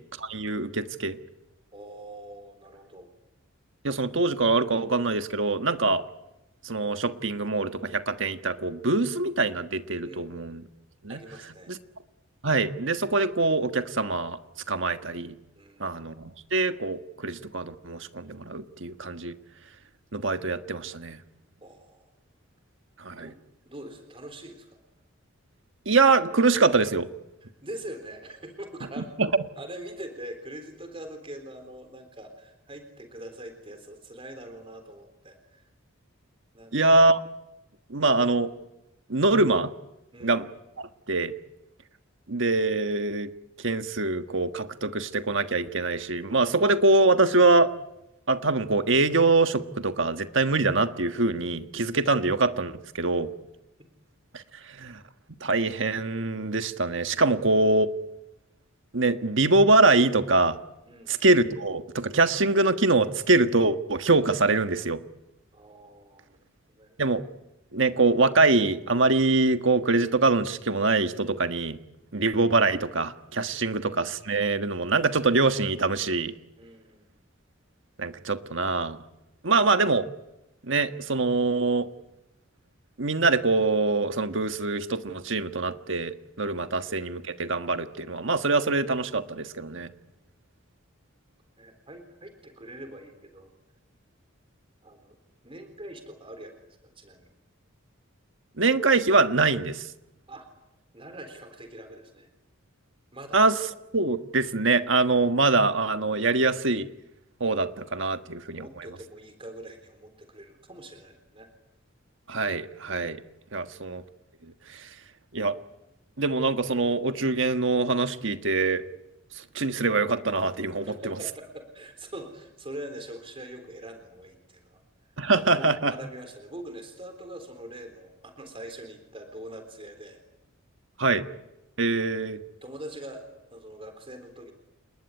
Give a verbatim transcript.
勧誘受付。ああ、なるほど。いや、その当時からあるかわかんないですけど、なんか、そのショッピングモールとか百貨店行ったら、こう、ブースみたいなの出てると思うんですあね。りますね。で、はい。で、そこでこう、お客様捕まえたり、うん。あの、して、こう、クレジットカードを申し込んでもらうっていう感じのバイトやってましたね。ああ、どう、はい。どうです楽しいですか？いや、苦しかったですよ。ですよね。僕あの、あれ見てて、クレジットカード系のあの、なんか、入ってくださいってやつは辛いだろうなと思って。なんいか、やー、まあ、あの、ノルマうん、があって、で、件数こう獲得してこなきゃいけないし、まあそこでこう私は、あ、多分こう営業職とか絶対無理だなっていうふうに気づけたんでよかったんですけど、大変でしたね。しかもこう、ね、リボ払いとかうん。つけると、とかキャッシングの機能をつけると評価されるんですよ。ああ、なるほどね。でも、ね、こう、若い、あまり、こう、クレジットカードの知識もない人とかに、リボ払いとか、キャッシングとか進めるのも、なんかちょっと良心痛むし、うん。なんかちょっとな、まあまあ、でも、ね、その、みんなでこう、そのブース一つのチームとなって、ノルマ達成に向けて頑張るっていうのは、まあ、それはそれで楽しかったですけどね。ね、入入ってくれればいいけど、あの、年会費とかあるじゃないですか、ちなみに。年会費はないんです。あ、なら比較的楽ですね。まだ。あ、そうですね。あの、まだ、あの、やりやすい方だったかなっていうふうに持ってて思います。もいいかぐらいに思ってくれるかもしれないですね。はい、はい。いや、その、いや、でもなんかその、お中元の話聞いて、そっちにすればよかったなって今思ってます。そう、それはね、職種はよく選んだ方がいいっていうのは学学びましたね。僕ね、スタートがその例の、あの最初に行ったドーナツ屋で、はい。えー、友達がその学生の時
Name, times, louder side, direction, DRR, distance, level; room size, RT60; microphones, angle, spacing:
voice 1, 0.2-1.2 3.8-6.0 6.6-10.6 11.0-11.2 11.7-11.8 12.4-14.4 14.7-15.3 15.8-19.4 20.1-21.2 23.0-23.3 25.8-27.1 29.2-29.3 36.7-37.2 37.9-38.5 39.1-39.7 40.2-40.5 40.8-41.3 42.3-43.3 43.6-47.7 48.3-53.3 54.3-54.4 54.8-55.0 55.4-57.9 58.9-60.6 61.1-65.0 67.0-67.2 67.7-71.8 72.1-76.3 78.0-79.0 79.4-80.1 80.6-81.9 83.0-89.9 98.6-99.9 103.3-103.6 103.9-106.9 107.4-108.7 112.3-113.2 113.5-114.0 114.7-114.9 115.3-115.5 116.2-118.8 119.5-121.1 125.2-125.9 131.0-131.3 131.8-132.4, right 3 dB, 60° right, 9 dB, 1.5 m, -24 dB
voice 2, 1.7-3.1 10.0-10.3 11.1-11.7 15.6-15.9 21.6-22.0 23.1-23.3 23.7-24.7 27.4-29.1 29.6-35.6 36.5-36.9 40.1-40.4 53.8-53.9 54.6-54.7 60.9-61.2 65.5-66.4 66.7-67.0 76.6-77.0 91.6-93.5 94.8-95.2 95.4-97.3 100.3-100.5 100.9-102.3 103.1-103.4 108.1-111.5 113.6-113.7 120.7-124.8 125.3-130.2 132.0-132.3 132.6-133.2 133.5-134.5, right 1 dB, 25° right, 7 dB, 3.8 m, -43 dB
30.0 x 20.0 x 9.8 m, 0.96 s
head